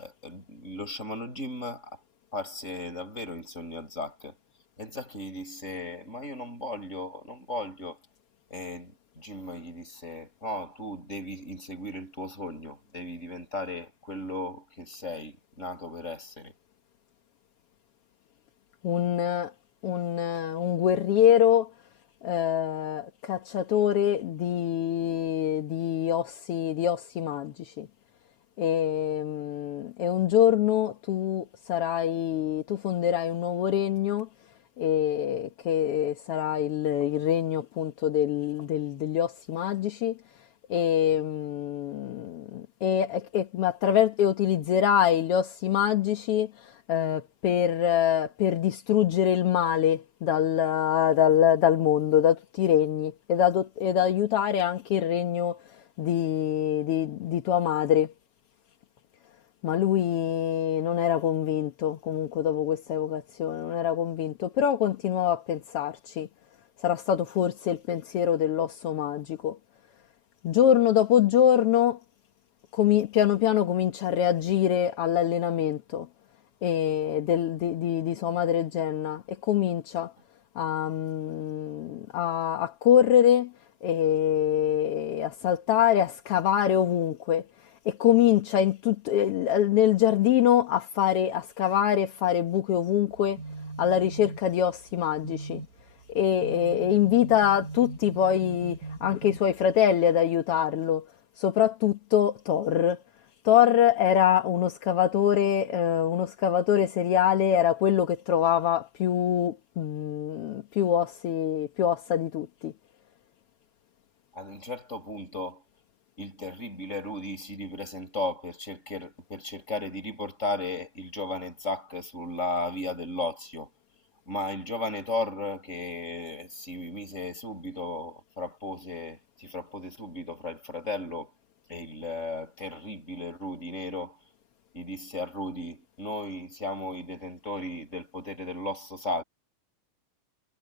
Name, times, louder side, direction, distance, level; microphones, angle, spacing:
voice 1, 0.0-1.9 2.3-4.4 4.8-8.0 8.5-16.5 114.3-115.6 116.2-123.7 124.3-131.3 131.7-134.2 134.7-139.2, left 2 dB, 20° left, 6.1 m, -35 dB
voice 2, 18.8-19.5 19.8-21.7 22.2-27.9 28.6-34.3 34.8-40.2 40.7-55.6 56.0-58.1 59.6-66.3 66.8-69.6 70.4-72.0 72.7-76.1 76.6-80.1 80.5-83.5 83.8-87.4 87.8-93.4 93.8-95.6 96.1-101.0 101.4-103.0 103.4-112.7, left 10 dB, 60° left, 1.6 m, -24 dB
Phone Vibrating, 93.1-100.0, right 3 dB, 80° right, 5.7 m, -40 dB
omnidirectional pair, 3.8 m